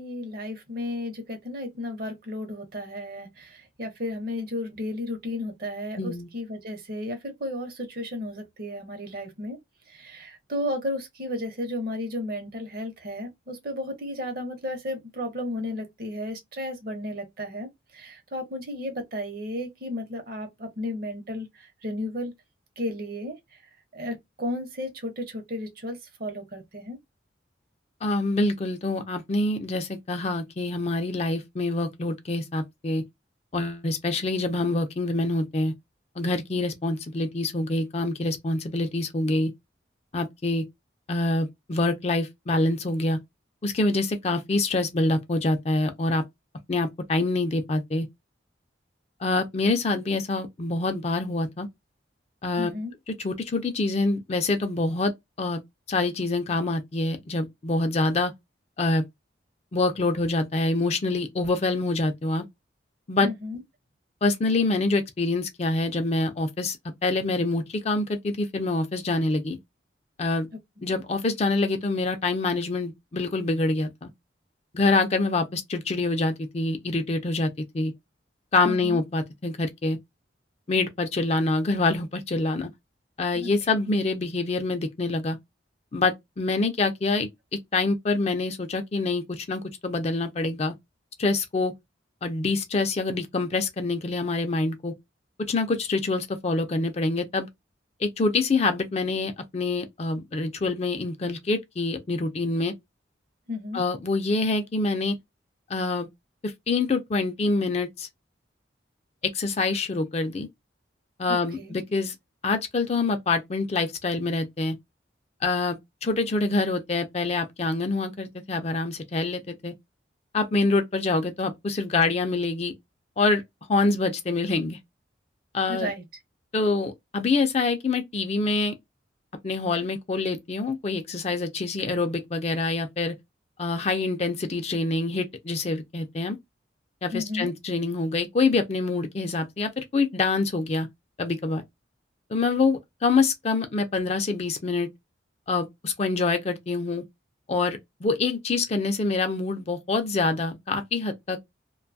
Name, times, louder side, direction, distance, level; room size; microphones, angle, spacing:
voice 1, 0.0-9.6 9.9-22.3 22.8-23.4 23.9-27.0 52.6-52.9 63.2-63.6 78.6-79.0 83.4-83.8 103.5-103.8 111.3-111.8 125.7-126.0 137.1-137.5, left 1 dB, 50° right, 0.8 m, -33 dB
voice 2, 6.0-6.3 28.0-33.0 33.5-35.7 36.2-39.5 40.1-40.6 41.1-43.2 43.6-46.2 46.7-48.1 49.2-51.7 52.4-52.7 53.1-55.1 55.4-55.6 55.9-58.3 58.8-59.0 59.7-62.5 63.1-63.3 64.2-66.8 67.0-69.6 70.2-70.5 70.8-74.1 74.7-77.9 78.5-80.0 80.7-82.7 83.2-85.4 85.9-87.3 87.7-90.7 91.2-91.7 92.2-94.9 95.5-97.5 98.0-102.7 103.7-105.2 105.7-106.1 106.4-108.1 109.2-110.5 111.2-112.1 112.4-114.8 115.4-119.7 120.3-122.7 123.2-123.4 123.7-124.8 125.5-125.9 126.5-128.7 129.4-133.1 133.6-136.4 137.0-140.9 141.2-141.6 142.3-144.9 145.5-147.0 147.5-151.4, left 3 dB, 35° left, 0.4 m, -26 dB
2.6 x 2.2 x 2.5 m
head